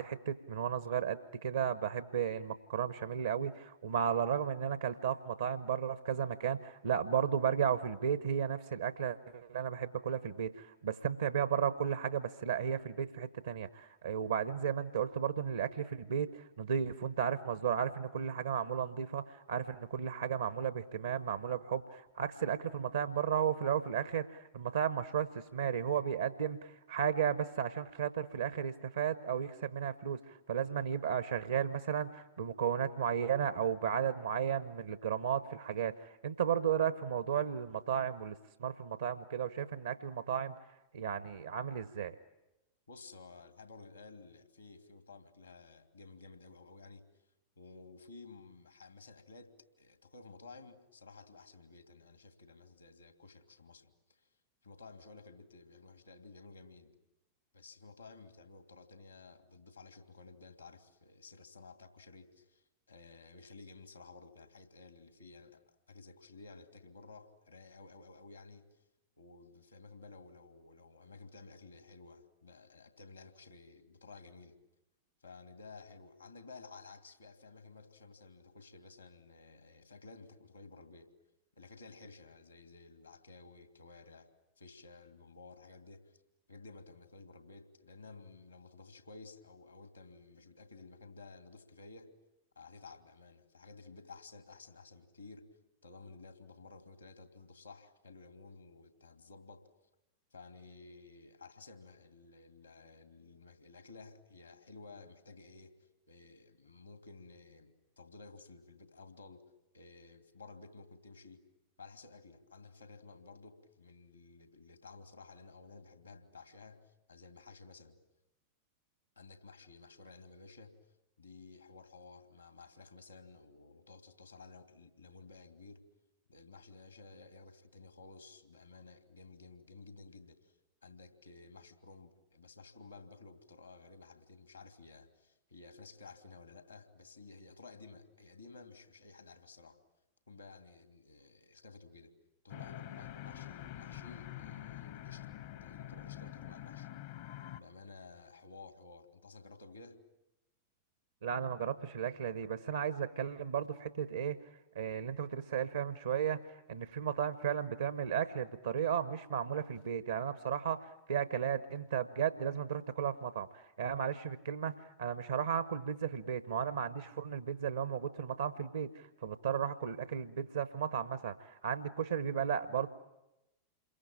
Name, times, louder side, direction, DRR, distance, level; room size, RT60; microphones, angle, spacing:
voice 1, 0.0-40.6 40.9-42.1 151.2-154.4 154.7-172.9, right 8 dB, 70° right, 13 dB, 1.0 m, -34 dB
voice 2, 42.9-47.2 47.6-54.3 54.6-57.0 57.5-65.6 65.9-68.8 69.2-74.5 75.2-81.1 81.6-84.3 84.6-86.2 86.5-92.1 92.6-95.5 95.8-99.7 100.3-109.4 109.7-111.4 111.8-118.0 119.2-120.8 121.2-125.8 126.3-139.8 140.3-142.1 142.4-145.3 145.6-146.9 147.6-150.0, left 3 dB, 80° left, 8 dB, 2.6 m, -54 dB
sound 1, 142.5-147.6, left 13 dB, 55° left, 1.1 m, -46 dB
28.0 x 22.5 x 8.7 m, 0.94 s
figure-of-eight pair, 90°, 0 cm